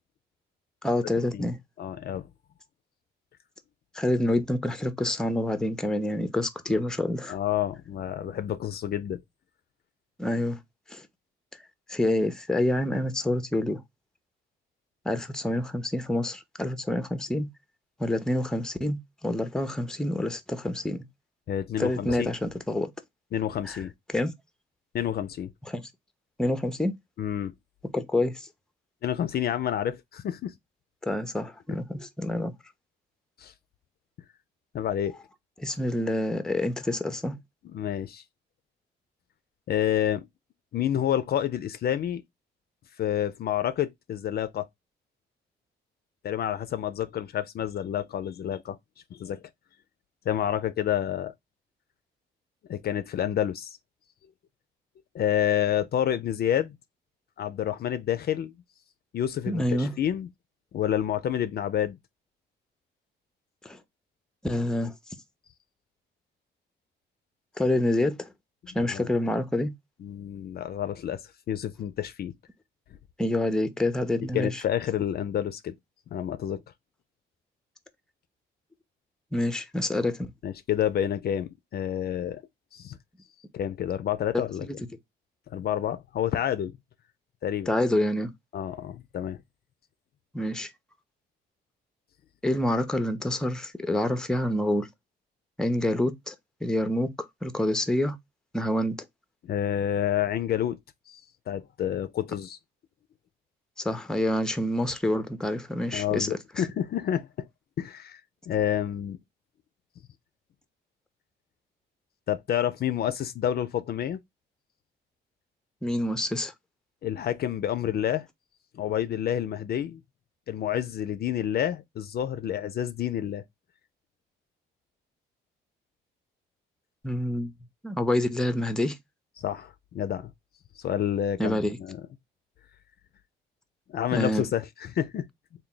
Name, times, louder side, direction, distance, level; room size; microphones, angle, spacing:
voice 1, 0.8-1.6 3.9-7.4 10.2-10.6 10.9-11.1 11.9-13.8 15.1-17.5 18.0-21.1 21.8-22.9 23.7-23.8 24.1-24.3 25.6-25.9 26.4-27.0 27.9-28.5 31.0-32.5 35.6-37.4 59.5-59.9 63.6-63.8 64.4-64.9 67.6-68.3 68.7-69.7 73.2-74.6 79.3-80.3 84.6-84.8 87.7-88.3 90.3-90.7 92.4-94.9 95.6-96.3 96.6-98.2 98.5-99.0 103.8-106.7 115.8-116.5 127.0-127.5 127.8-129.0 131.4-131.8 134.1-134.5, left 1 dB, 5° left, 0.5 m, -27 dB
voice 2, 1.3-2.3 7.3-9.2 21.5-22.3 23.3-23.9 24.9-25.5 27.2-27.5 29.0-30.5 33.4-33.5 34.7-35.1 37.7-38.2 39.7-40.3 40.7-42.2 43.0-44.7 46.2-48.8 49.1-49.4 50.3-51.3 52.7-53.7 55.1-56.8 57.4-58.5 59.1-60.3 60.7-62.0 68.8-69.1 70.0-71.2 71.5-72.3 74.3-75.7 76.1-76.6 80.4-82.4 82.7-83.0 83.5-84.7 85.5-86.8 87.4-87.7 88.5-89.4 99.4-100.8 101.1-101.2 101.5-102.6 105.9-107.5 107.8-108.2 108.5-109.2 112.3-114.2 117.0-118.3 118.7-120.0 120.5-123.4 129.4-130.3 130.8-132.0 133.9-135.3, left 10 dB, 55° left, 0.4 m, -29 dB
3.3 x 2.2 x 3.8 m
cardioid pair, 90°, 20 cm